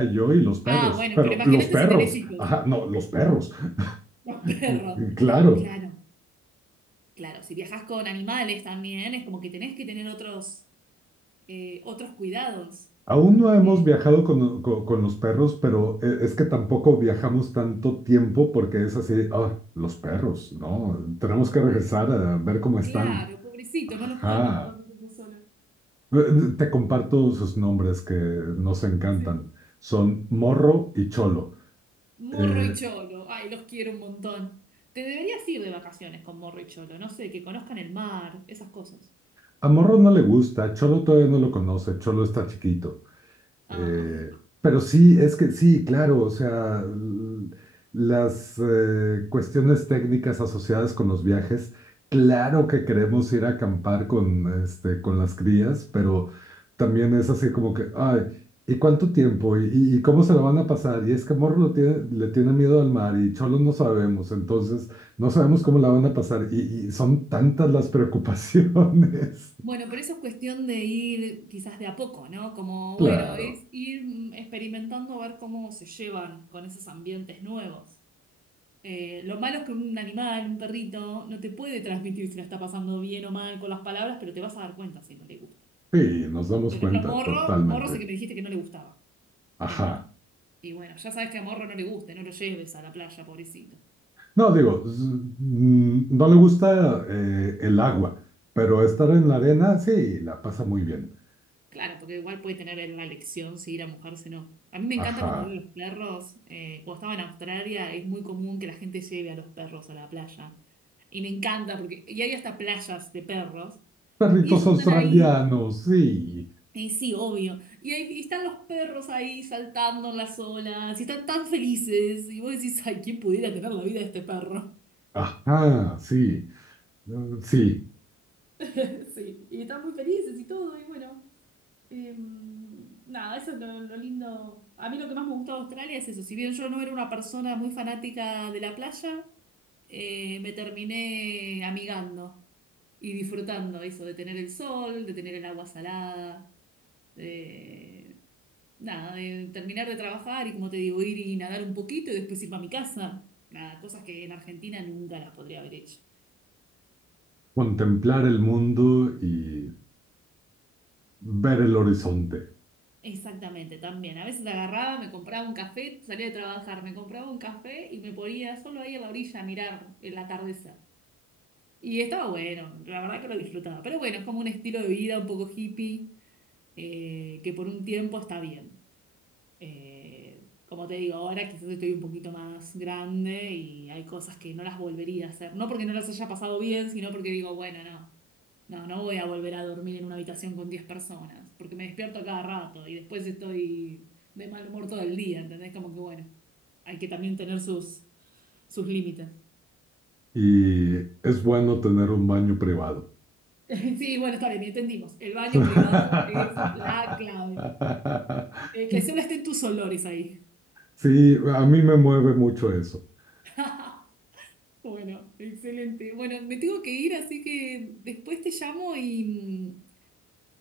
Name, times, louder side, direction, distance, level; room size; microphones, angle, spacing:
voice 1, 0.0-2.1 2.4-4.0 4.4-5.7 13.1-23.2 24.2-24.7 26.1-29.4 29.8-31.5 32.3-32.7 39.6-42.9 43.7-44.3 44.6-47.5 47.9-58.3 58.7-69.5 73.0-73.5 85.9-88.0 89.6-90.0 94.4-98.1 98.6-101.1 105.0-105.4 114.2-116.4 125.1-126.7 127.1-127.8 157.6-159.7 161.2-162.4 200.3-203.0 205.5-207.2 207.6-209.0 211.0-213.0, right 1 dB, 10° right, 0.8 m, -21 dB
voice 2, 0.7-2.4 4.2-5.0 5.6-5.9 7.2-10.6 11.5-12.8 22.8-25.4 29.2-29.4 32.2-34.6 34.9-39.0 43.7-44.4 69.6-77.8 78.8-85.5 86.7-88.9 89.7-90.0 90.6-93.7 101.7-104.5 104.7-110.5 111.1-113.8 114.4-115.4 116.7-124.7 128.6-131.3 131.9-139.3 139.9-142.3 143.0-146.5 147.2-148.1 148.8-153.2 153.5-156.0 163.0-170.8 171.8-176.1 176.8-178.7 179.6-180.4 180.7-188.1 188.7-194.1 194.4-196.3 196.9-198.0 198.7-199.3 203.7-207.6 208.7-210.4 213.4-214.0 214.3-214.5 214.8-219.8, right 4 dB, 30° right, 1.7 m, -33 dB
8.9 x 6.1 x 3.7 m
cardioid pair, 90°, 30 cm